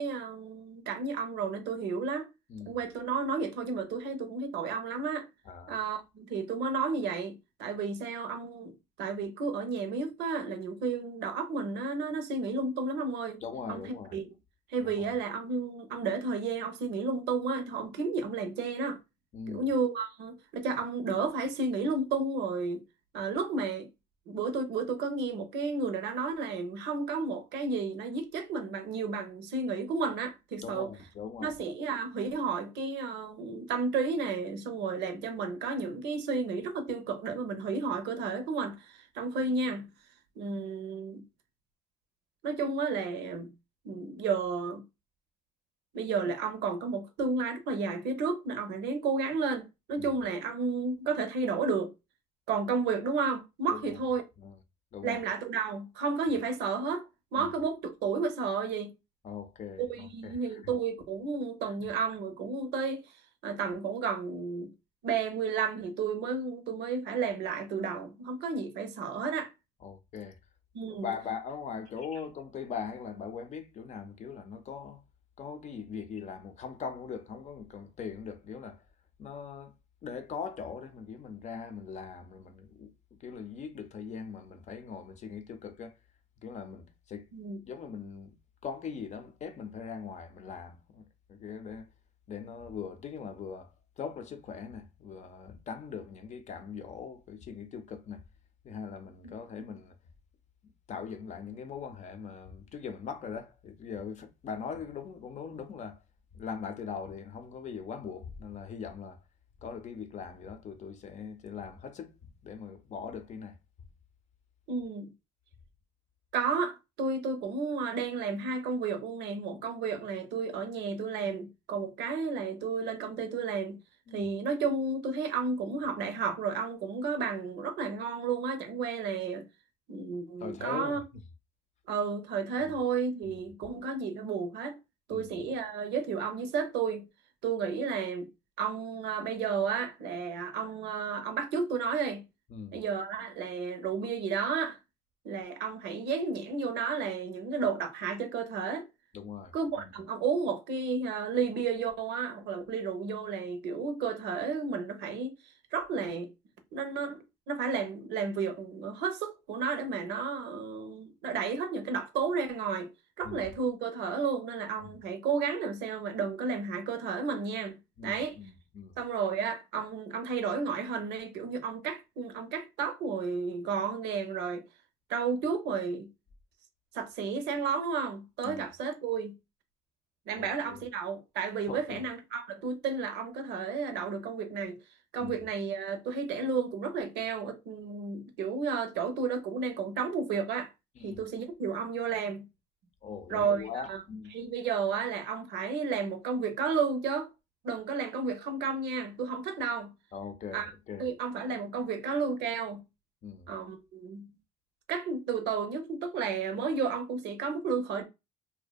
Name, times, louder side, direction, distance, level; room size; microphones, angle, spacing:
voice 1, 0.0-2.3 2.7-5.3 5.7-13.4 13.7-14.3 14.7-19.0 19.5-22.8 23.1-23.9 24.3-30.9 31.4-39.9 40.4-41.2 42.4-43.5 43.8-44.8 45.9-51.9 52.5-54.2 55.0-57.0 57.3-58.9 59.8-63.0 63.4-64.7 65.0-69.5 70.7-71.1 87.3-87.6 99.2-99.3 99.6-99.7 114.7-115.1 116.3-123.8 124.1-129.5 129.9-131.0 131.9-134.8 135.1-137.0 137.4-138.3 138.6-142.2 142.7-144.8 145.2-148.8 149.5-155.3 155.7-156.3 156.7-157.2 157.5-162.9 163.2-167.8 168.0-168.3 169.0-174.6 175.1-176.1 176.9-179.3 180.3-184.8 185.1-190.7 191.0-192.4 193.3-194.0 194.3-197.3 197.6-199.9 200.5-200.7 201.0-202.8 203.5-204.3 204.9-208.0, right 5 dB, 85° right, 0.6 m, -32 dB
voice 2, 13.4-14.2 14.8-15.1 19.3-19.6 30.6-31.5 50.0-50.1 53.7-54.0 54.4-54.5 54.9-55.2 57.4-57.5 59.2-60.7 61.7-61.8 69.8-70.4 70.9-75.0 75.4-78.8 79.2-79.7 80.0-86.0 86.4-87.3 87.7-91.9 92.3-98.2 98.6-99.9 100.9-106.0 106.3-109.2 109.6-112.2 112.4-113.6 124.1-124.3 130.4-131.0 132.6-132.7 133.2-133.4 135.1-135.3 142.5-142.7 149.1-149.5 163.2-163.4 164.8-164.9 168.0-169.0 178.4-178.7 180.4-180.8 181.7-182.0 185.2-185.4 191.0-191.2 193.0-194.3 200.1-201.0 203.2-203.5, left 6 dB, 45° left, 0.5 m, -41 dB
2.6 x 2.1 x 2.3 m
cardioid pair, 110°, 17 cm